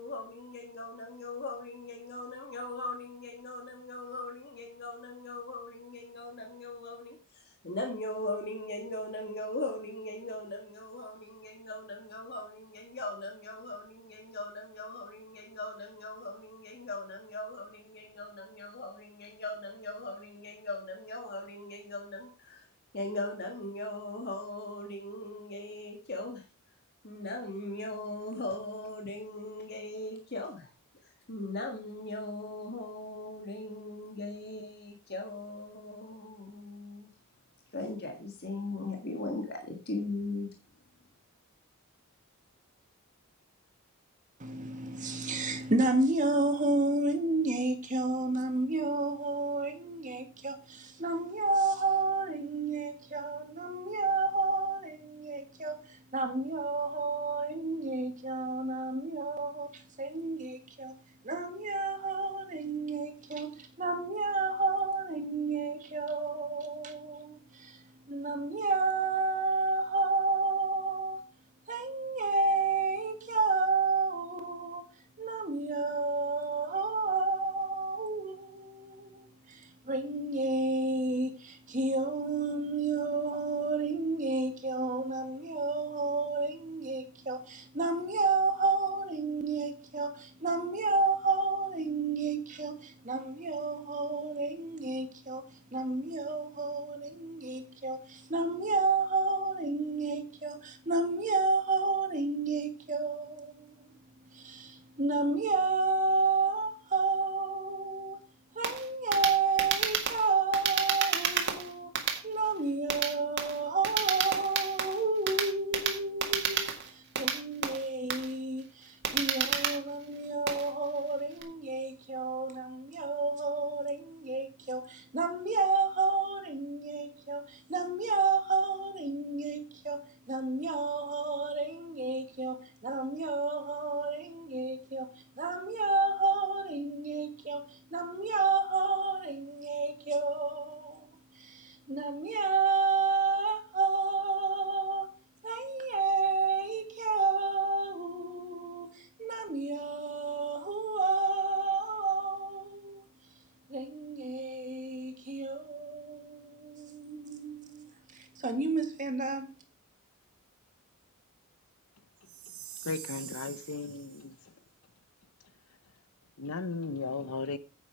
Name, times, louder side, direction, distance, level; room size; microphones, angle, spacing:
voice 1, 0.0-22.6 22.9-26.4 27.0-30.7 31.3-37.1 37.7-40.5, left 2 dB, 45° left, 1.7 m, -39 dB
voice 2, 44.4-61.0 61.2-71.2 71.7-74.8 75.2-103.9 104.3-108.2 108.6-111.9 112.2-130.0 130.3-135.1 135.4-141.1 141.4-145.1 145.4-153.0 153.7-159.5, right 3 dB, 35° right, 1.8 m, -31 dB
sound 1, 108.6-121.4, right 7 dB, 50° right, 2.0 m, -32 dB
Chime, 162.3-164.3, right 13 dB, 75° right, 1.0 m, -45 dB
voice 3, 162.8-164.4 166.4-167.6, left 3 dB, 80° left, 0.9 m, -36 dB
9.9 x 8.2 x 4.7 m
head